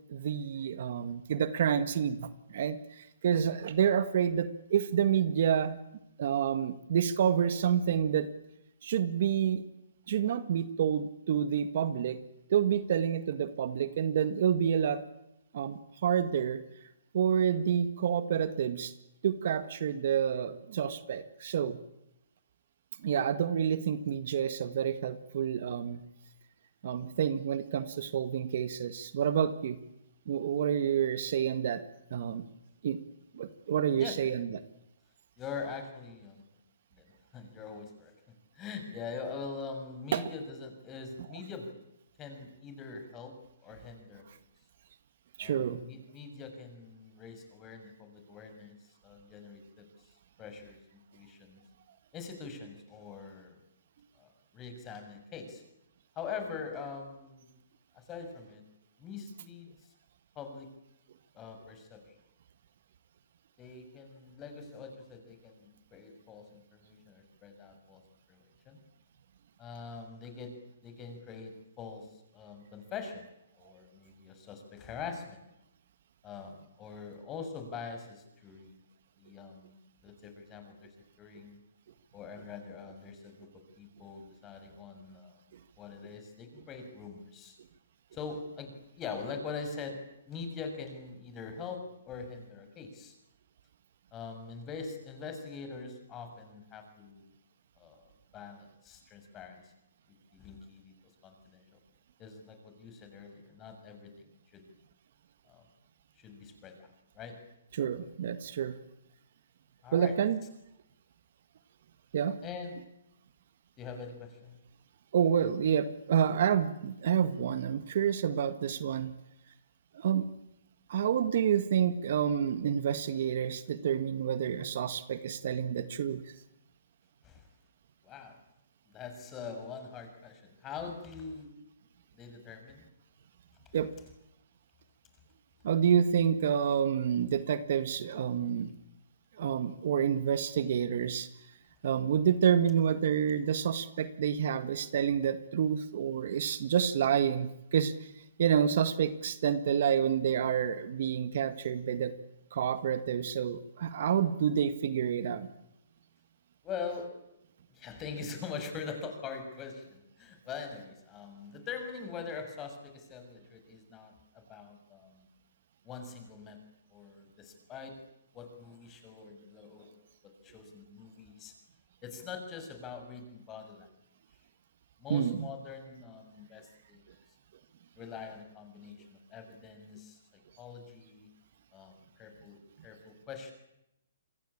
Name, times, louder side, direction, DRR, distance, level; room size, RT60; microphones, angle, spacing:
voice 1, 0.1-5.8 6.2-8.3 8.8-9.6 10.1-12.2 12.5-15.0 15.5-16.6 17.1-18.9 19.2-21.8 23.0-26.0 26.8-29.8 30.3-31.8 32.1-32.4 32.8-33.0 33.3-34.6 40.1-40.2 45.4-45.8 107.7-108.8 109.9-110.4 112.1-112.4 115.1-119.1 119.9-120.3 120.9-126.2 133.7-133.9 135.6-138.7 139.4-141.3 141.8-148.1 148.4-152.1 152.5-155.5 175.1-175.5, right 8 dB, 55° right, 11 dB, 1.8 m, -28 dB
voice 2, 35.4-36.4 36.9-38.1 38.5-41.7 42.2-43.3 43.6-44.2 45.4-48.8 49.0-49.8 50.4-51.6 52.1-53.6 54.2-55.6 56.1-57.6 57.9-58.6 59.0-59.7 60.3-60.7 61.3-62.0 63.6-68.0 68.3-68.4 68.6-68.8 69.6-70.5 70.8-72.1 72.3-73.2 73.6-75.4 76.2-78.8 79.2-79.8 80.0-80.9 81.2-81.6 82.1-83.5 83.8-85.4 85.8-87.5 88.1-93.1 94.1-97.2 97.8-98.0 98.3-99.6 100.1-100.9 101.2-101.6 102.2-104.1 104.5-104.6 105.5-105.6 106.2-106.9 107.1-107.4 109.8-110.1 112.4-112.8 113.8-114.6 127.2-127.4 128.0-128.4 128.9-131.5 132.1-132.9 156.6-157.1 157.7-165.3 165.8-166.6 166.9-168.0 168.3-169.9 170.2-171.5 172.0-173.9 175.0-177.0 178.0-180.2 180.6-181.3 181.7-183.5, left 5 dB, 20° left, 6 dB, 6.8 m, -43 dB
28.0 x 22.0 x 8.9 m, 0.86 s
hypercardioid pair, 145°, 0 cm